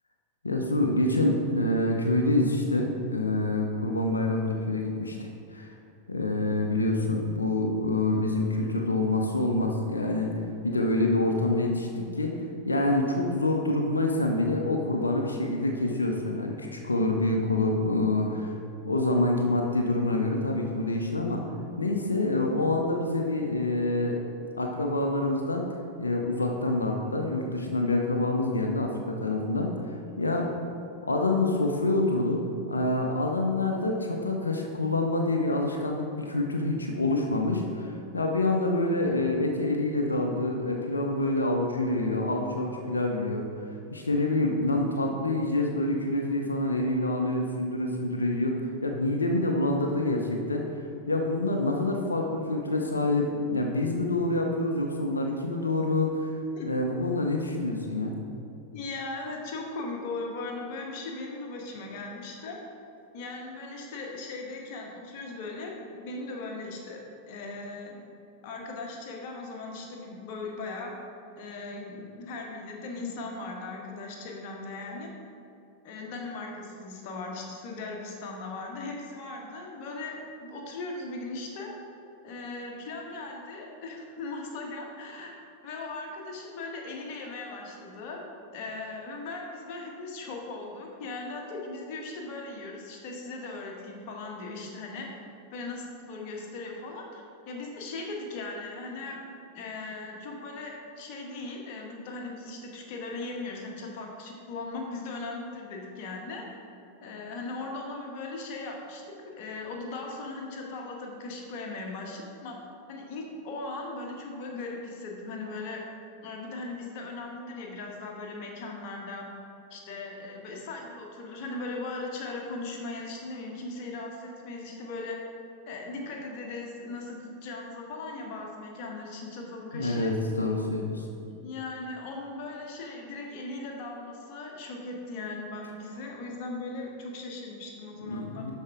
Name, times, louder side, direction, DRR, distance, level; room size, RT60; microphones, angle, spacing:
voice 1, 0.4-5.7 6.1-10.3 10.6-12.3 12.7-18.6 18.8-21.4 21.8-24.2 24.6-25.6 26.0-29.9 30.2-30.5 31.0-32.4 32.7-43.5 43.9-56.3 56.7-58.1 129.7-131.0 138.0-138.5, left 2 dB, 75° left, 2 dB, 0.7 m, -27 dB
voice 2, 58.7-62.6 63.1-68.1 68.4-70.9 71.4-75.1 75.8-81.7 82.2-88.3 88.5-95.1 95.5-99.2 99.5-106.4 107.0-112.6 112.9-115.8 116.2-119.3 119.7-125.2 125.7-130.1 131.4-138.5, left 3 dB, 45° left, 0 dB, 1.3 m, -38 dB
12.0 x 4.5 x 3.6 m, 2.7 s
figure-of-eight pair, 90°, 0 cm